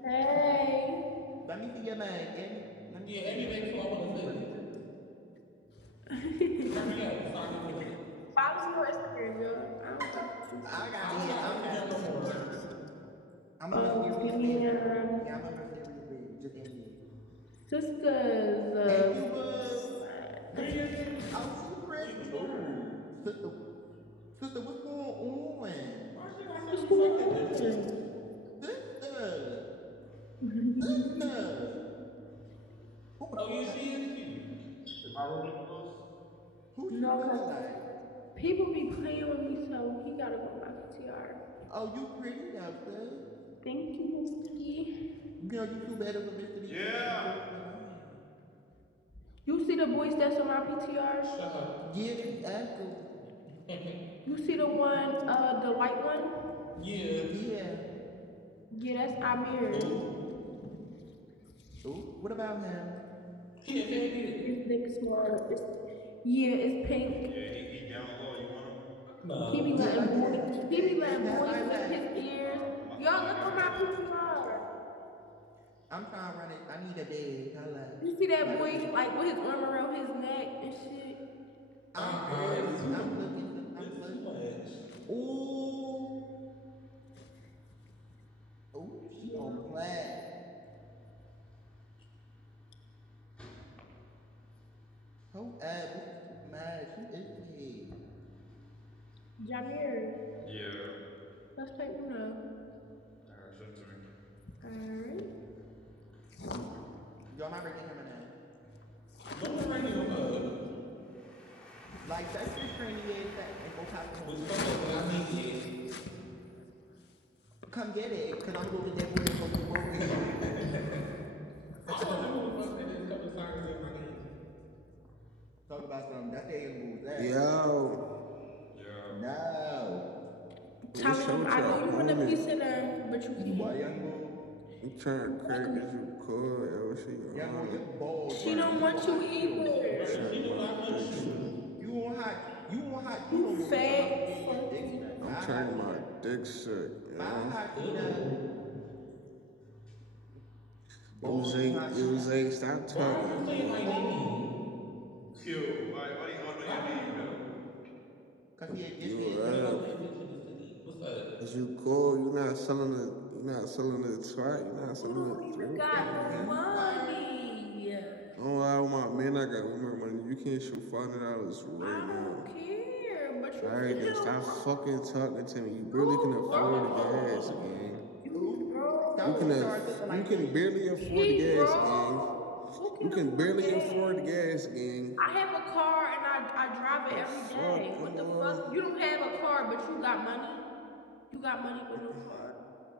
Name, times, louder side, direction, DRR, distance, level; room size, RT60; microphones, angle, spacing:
voice 1, 0.0-1.0 6.1-6.9 7.5-7.9 8.4-10.1 10.7-10.9 13.7-15.3 17.7-19.5 20.0-20.3 20.5-20.6 21.2-21.5 26.9-27.9 30.4-31.3 36.9-37.4 38.4-40.7 41.0-41.4 43.7-44.3 44.5-45.1 49.5-51.3 54.3-56.3 58.7-59.9 60.6-60.9 64.4-65.6 66.2-67.2 69.5-70.4 70.7-72.6 73.0-74.7 78.0-81.1 87.2-87.3 89.2-89.6 99.4-100.1 101.6-102.4 104.6-105.3 106.4-106.7 109.2-110.5 111.9-112.1 114.4-115.2 115.9-116.1 120.6-120.8 130.9-133.7 135.2-135.8 138.3-140.2 143.3-144.1 144.5-145.1 165.0-168.2 171.8-174.6 174.9-175.0 175.9-177.2 178.2-179.5 181.1-182.5 182.8-184.2 185.2-188.1 188.4-190.6 191.3-192.5, left 2 dB, 70° left, 3 dB, 1.9 m, -32 dB
voice 2, 1.4-4.9 10.0-10.3 10.6-12.6 13.6-14.8 15.2-17.0 18.9-20.0 21.3-23.5 24.4-26.2 28.6-29.7 30.8-31.9 33.3-33.7 36.8-37.8 41.7-43.3 45.4-48.3 51.8-53.7 57.2-58.0 61.8-63.0 69.7-72.0 75.9-78.0 78.4-78.8 81.9-83.5 83.7-84.6 85.1-86.3 88.7-90.2 95.3-96.0 96.3-98.0 107.3-108.3 112.0-114.5 117.7-120.3 121.9-122.3 125.7-127.3 129.1-130.0 133.4-134.3 137.3-139.8 141.8-146.0 147.1-148.3 151.1-152.2 153.9-154.5 158.6-159.9 165.9-167.2 178.3-178.6 179.2-180.6, equal, 15° right, 0 dB, 1.8 m, -40 dB
voice 3, 3.0-4.5 6.7-7.9 11.0-12.5 20.5-21.3 22.0-22.7 26.1-27.8 33.4-34.4 51.2-51.7 53.7-54.0 56.7-57.3 59.2-59.3 59.7-60.3 63.6-64.3 69.2-69.7 73.6-73.7 81.0-81.1 82.0-83.1 83.8-84.8 109.3-110.4 114.2-114.4 114.6-115.5 120.0-121.2 121.9-124.3 139.9-141.5 147.7-148.3 152.9-154.4 156.7-157.5 159.5-161.2 176.5-177.9, left 1 dB, 30° left, -2 dB, 6.0 m, -37 dB
voice 4, 30.0-30.5 32.2-33.2 34.5-36.0 46.6-47.4 67.3-68.8 72.4-74.4 86.7-87.0 87.3-87.4 87.9-88.6 91.0-92.1 92.3-94.0 94.3-95.4 96.4-96.5 98.1-99.5 100.4-101.0 103.3-104.1 105.9-106.3 107.2-107.4 109.1-109.3 111.1-114.1 128.4-129.2 133.5-133.7 148.8-149.2 149.7-151.6 155.3-157.3, left 1 dB, 5° left, -6 dB, 5.1 m, -44 dB
voice 5, 127.2-128.0 130.9-132.4 134.8-137.8 140.2-141.5 145.2-147.5 151.2-153.8 159.0-159.8 161.4-166.5 168.4-172.5 173.6-178.0 179.2-179.7 180.1-182.2 183.0-185.2 187.1-187.2 187.5-188.7 192.1-192.3, right 2 dB, 75° right, 10 dB, 1.0 m, -33 dB
30.0 x 18.0 x 7.2 m, 2.8 s
head